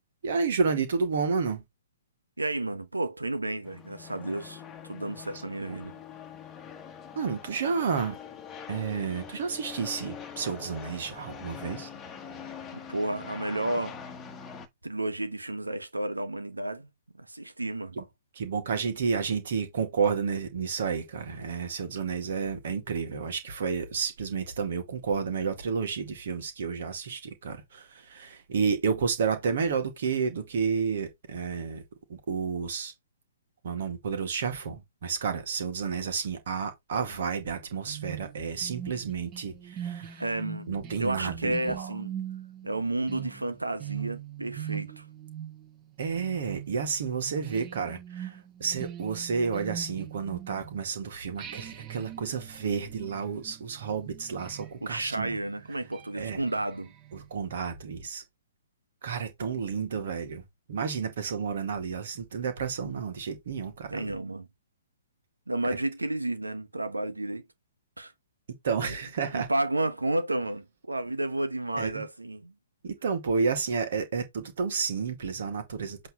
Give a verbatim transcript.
E aí, Jurandir, tudo bom, mano? E aí, mano? Pô, tô indo bem, velho. Graças a Deus. Tudo dando certo na minha vida. Mano, tu já. É, tu já assistisse Senhor dos Anéis já alguma vez? Porra, a melhor trilogia de filmes da história da humanidade. Assisti, mano. Que, que bom que a gente, a gente concorda ne- nisso aí, cara. É, Senhor dos Anéis é, é incrível. Eu acho que foi simplesmente também, eu concordo, a melhor trilogia de filmes que eu já assisti, cara. E eu considero até melhor do que, do que é, os. Como é o nome? Poderoso Chefão. Mas, cara, Senhor dos Anéis, assim, a, a vibe, a atmosfera é simplesmente. É, Não tem eu acho que nada é, igual. assim, é o mundo de fantasia perfeito. É, e assim, você vê, cara. Você, você olha assim, quando tá começando o filme, aquele- aquela coisa verde lá, os, os hobbits lá, só com o O cachimbo. Shire, né? Como é em português? É, Condado. o condado, isso. Cara, é tão lindo, velho. Imagina a pessoa morando ali, ela não tem depressão, não, de jeito nenhum, cara, Tem ali. não, mano. Não, mas do É, jeito que eles vivem, né? Não trabalham direito. então, E pagam uma conta, mano. Pô, a vida é boa demais, é, assim. então, pô, e assim, é, é, é tudo tão simples, a natureza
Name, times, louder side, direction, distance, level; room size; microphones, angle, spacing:
voice 1, 0.2-1.6 5.3-5.4 7.2-8.2 8.7-11.9 18.0-18.1 18.4-31.8 32.1-32.9 33.6-40.2 40.7-41.9 46.0-55.3 56.1-56.4 57.1-58.2 59.0-64.2 65.6-65.8 68.6-69.5 71.8-72.0 72.8-76.1, right 5 dB, 50° right, 2.0 m, -31 dB
voice 2, 2.4-5.9 12.9-14.0 14.8-16.9 17.2-18.0 40.2-40.7 41.0-42.1 42.6-45.0 54.8-56.9 63.9-64.5 65.5-67.4 68.0-68.1 69.3-72.5, right 2 dB, 80° right, 1.2 m, -31 dB
sound 1, 3.6-14.7, left 7 dB, 15° left, 1.4 m, -44 dB
sound 2, 37.9-50.9 51.4-57.3, right 10 dB, 25° right, 1.9 m, -42 dB
7.9 x 3.2 x 4.4 m
figure-of-eight pair, 120°, 0 cm